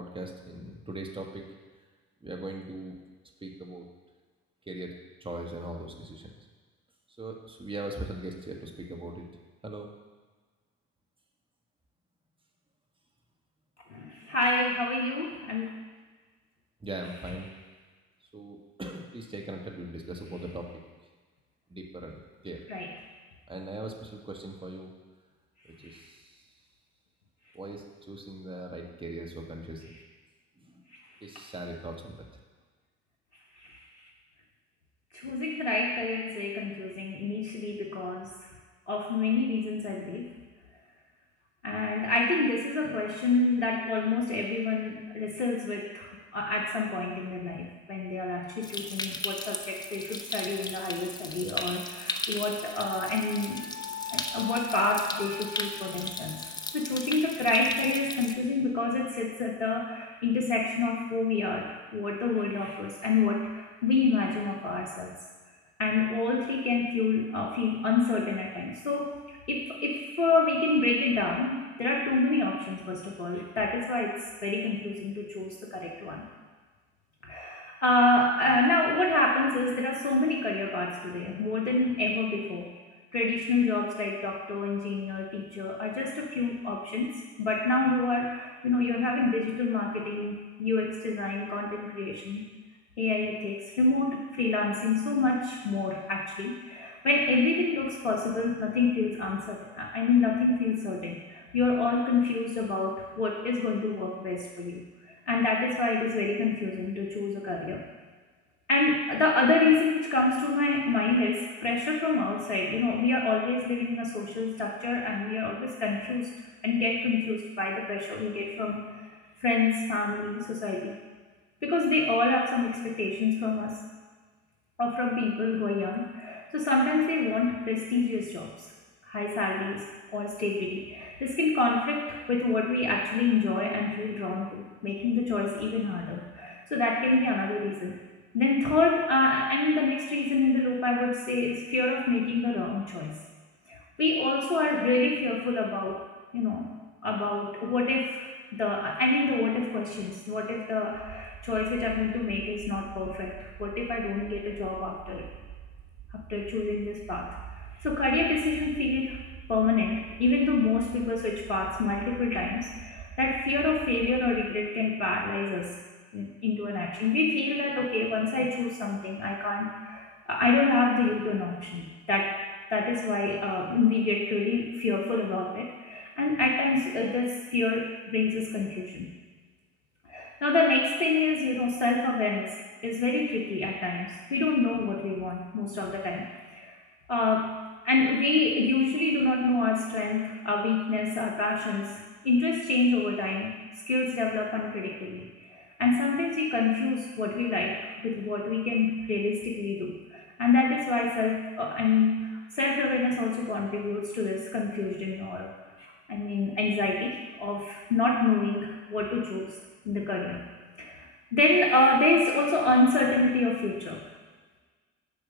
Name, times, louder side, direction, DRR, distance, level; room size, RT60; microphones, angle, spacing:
voice 1, 0.0-1.5 2.2-3.0 3.4-3.9 4.7-6.3 7.2-9.3 9.6-9.9 16.8-17.5 18.3-20.7 21.7-22.7 23.5-24.9 25.8-26.4 27.5-29.8 30.6-30.8 31.2-32.2, right 1 dB, 15° right, 2 dB, 1.5 m, -40 dB
voice 2, 13.9-15.7 22.7-22.9 25.8-26.0 33.6-33.8 35.1-38.5 38.9-40.3 41.6-53.7 54.1-56.4 56.7-65.1 65.8-76.3 77.2-82.7 83.1-87.1 87.4-92.4 93.0-107.8 108.7-116.3 116.6-121.0 121.6-123.8 124.8-128.5 129.0-138.0 138.3-143.2 143.7-146.0 146.3-146.7 147.0-155.3 156.1-159.2 159.5-165.8 166.1-172.4 172.7-179.1 180.0-182.6 182.8-186.8 187.1-187.5 187.8-193.6 193.9-209.6 209.9-210.5 210.8-214.0, left 3 dB, 90° left, 1 dB, 0.6 m, -27 dB
Stream, 48.6-58.4, left 2 dB, 10° left, 0.7 m, -37 dB
Wind instrument woodwind instrument, 52.7-57.1, left 6 dB, 55° left, 1.7 m, -42 dB
sound 1, 150.9-164.4, right 9 dB, 65° right, 1.4 m, -45 dB
7.8 x 5.4 x 6.3 m, 1.4 s
figure-of-eight pair, 45°, 33 cm